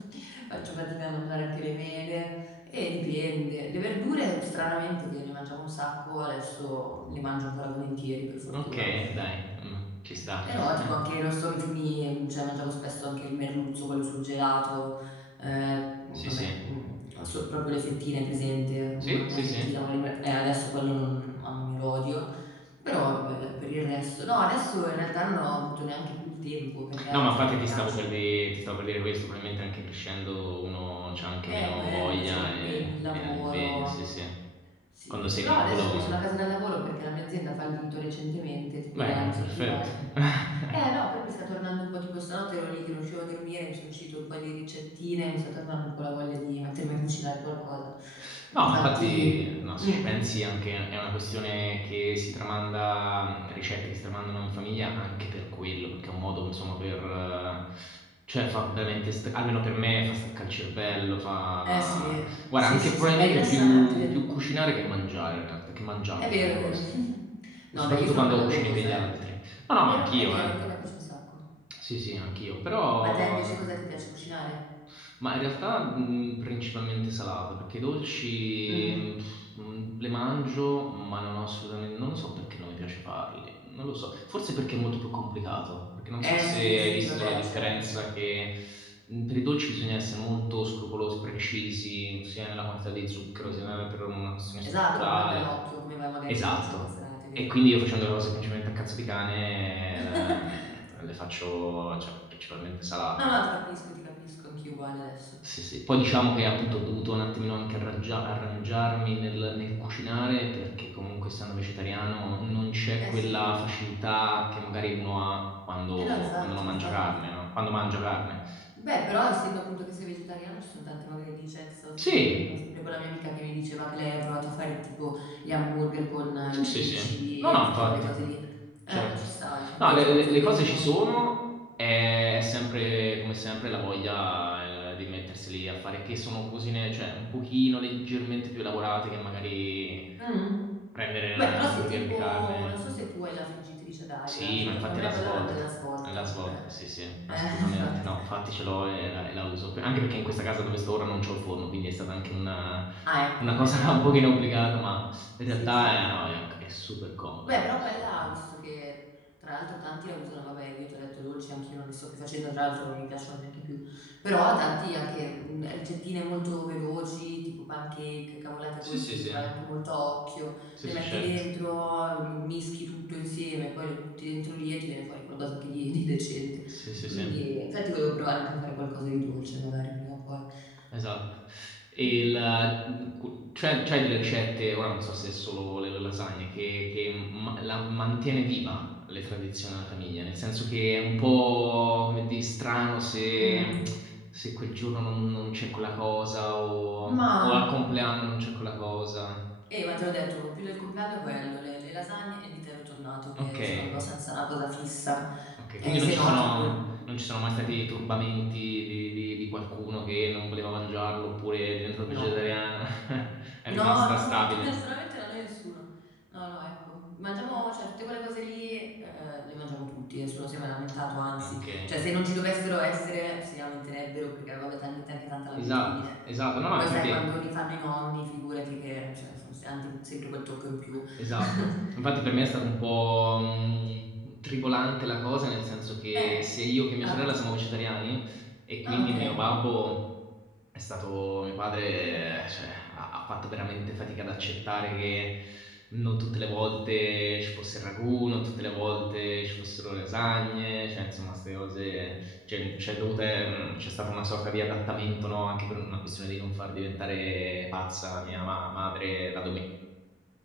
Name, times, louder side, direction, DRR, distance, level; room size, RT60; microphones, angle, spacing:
voice 1, 0.1-8.9 10.1-22.6 22.8-27.8 31.5-34.0 35.0-40.0 40.7-49.3 49.8-50.1 61.6-62.2 62.7-62.9 63.2-64.1 66.2-69.1 69.9-71.4 73.0-74.6 78.7-78.9 86.2-88.0 93.4-93.7 94.6-96.5 97.0-97.4 99.9-100.8 103.2-105.3 113.0-113.4 116.0-117.2 118.8-127.6 127.9-128.4 128.9-130.8 140.2-140.5 141.4-146.6 147.3-147.9 153.0-154.0 155.6-155.9 157.4-158.9 159.4-167.4 167.7-180.9 182.0-182.3 193.4-193.8 197.0-197.7 199.7-206.7 207.6-207.8 212.1-212.3 213.7-215.8 216.3-226.1 226.8-232.1 236.1-236.4 237.0-237.2 238.8-239.3 258.2-258.4, equal, 60° left, -3 dB, 0.9 m, -32 dB
voice 2, 8.5-10.9 16.1-16.6 19.0-19.7 27.0-34.3 35.1-36.2 38.9-40.8 48.2-58.0 58.3-66.7 67.7-70.5 71.8-73.6 74.9-94.7 95.0-95.4 96.3-96.9 97.4-100.5 100.9-102.1 102.4-103.2 105.4-118.7 122.0-122.5 126.6-127.1 127.4-128.2 128.9-129.1 129.5-131.4 131.8-140.0 140.9-142.8 144.3-145.5 146.0-153.1 153.4-157.5 168.8-169.5 170.8-171.3 176.7-177.3 180.9-193.8 194.3-199.4 203.4-203.9 205.6-206.7 207.1-214.7 221.4-221.9 225.6-226.0 226.3-227.2 231.2-231.5 232.0-240.0 240.7-259.6, equal, 5° right, -2 dB, 0.3 m, -30 dB
4.8 x 2.8 x 2.7 m, 1.2 s
head